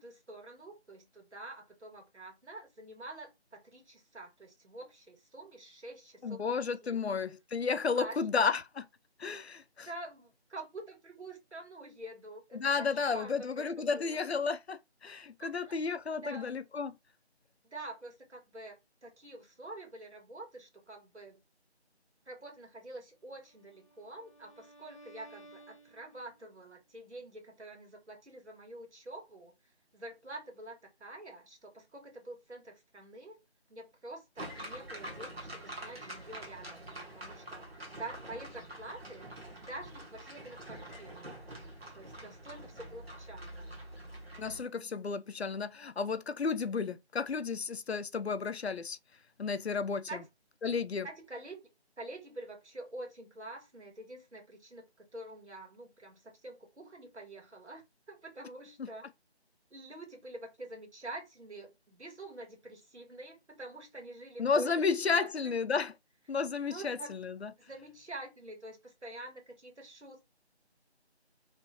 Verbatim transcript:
ту сторону, то есть туда, а потом обратно, занимало по три часа. То есть в общей сумме шесть часов Боже ты пути. мой, ты ехала Да, куда? да, как будто в другую страну еду. Это Да-да-да, вот кошмар поэтому говорю, какой-то куда ты было. ехала? Куда ты ехала так Да. далеко? Да, просто как бы такие условия были работы, что как бы работа находилась очень далеко, а поскольку я как бы отрабатывала те деньги, которые они заплатили за мою учебу, зарплата была такая, что поскольку это был центр страны, мне просто не было денег, чтобы снять жилье рядом, потому что за моей зарплаты даже не хватило бы на квартиру. То есть настолько все было печально. Настолько всё было печально, да? А вот как люди были? Как люди с с с тобой обращались на этой работе? Кстати, Коллеги? кстати, коллеги коллеги были вообще очень классные. Это единственная причина, по которой у меня, ну, прям совсем кукуха не поехала, потому что люди были вообще замечательные, безумно депрессивные, потому что они жили в Но очень депрессивной. замечательные, да? Но Ну, вот замечательные, да? замечательные, то есть постоянно какие-то шутки.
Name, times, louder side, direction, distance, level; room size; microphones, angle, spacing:
voice 1, 0.0-6.4 6.8-7.0 8.0-8.4 9.9-14.2 15.4-15.8 16.2-16.5 17.6-21.4 22.3-29.5 29.9-33.4 33.7-36.9 37.1-37.7 38.0-39.3 39.6-41.3 41.9-43.7 50.1-50.3 51.0-51.6 52.0-57.8 58.1-59.1 59.7-64.8 65.0-65.5 66.6-67.2 67.6-70.2, right 2 dB, 85° right, 1.9 m, -47 dB
voice 2, 6.2-8.9 9.2-9.9 12.5-16.9 44.4-49.0 49.4-50.2 50.6-51.1 58.8-58.9 64.4-65.9 66.3-67.5, left 5 dB, 70° left, 0.5 m, -32 dB
Bowed string instrument, 23.4-26.5, right 1 dB, 30° left, 0.9 m, -57 dB
sound 1, 34.4-44.6, right 1 dB, 60° right, 1.5 m, -46 dB
3.2 x 3.2 x 2.8 m
figure-of-eight pair, 175°, 33 cm